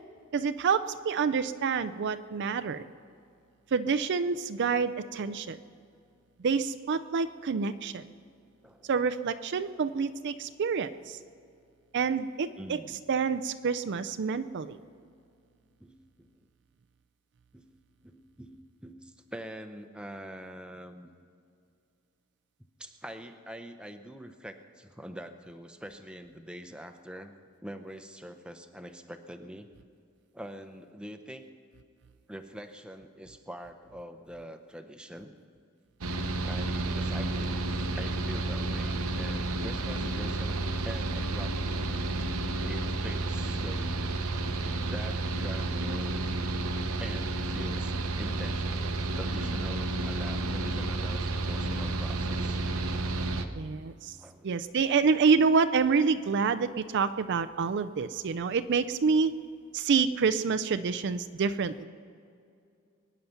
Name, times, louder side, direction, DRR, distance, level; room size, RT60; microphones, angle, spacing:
voice 1, 0.3-2.8 3.7-5.6 6.4-8.1 8.9-11.2 11.9-12.8 13.1-14.8 53.5-54.2 54.4-59.3 59.7-61.9, right 5 dB, 55° right, 10 dB, 0.4 m, -27 dB
voice 2, 12.5-13.0 15.8-16.3 17.5-17.7 18.0-21.1 22.8-27.4 27.6-29.7 30.3-31.5 32.3-35.3 36.4-37.6 38.0-41.8 42.2-42.3 42.6-44.1 44.9-46.2 47.0-52.6 54.2-54.5, equal, 5° right, 6 dB, 0.7 m, -44 dB
Mechanical fan, 36.0-53.5, right 2 dB, 85° right, 0.9 m, -31 dB
23.0 x 9.4 x 5.7 m, 2.4 s
head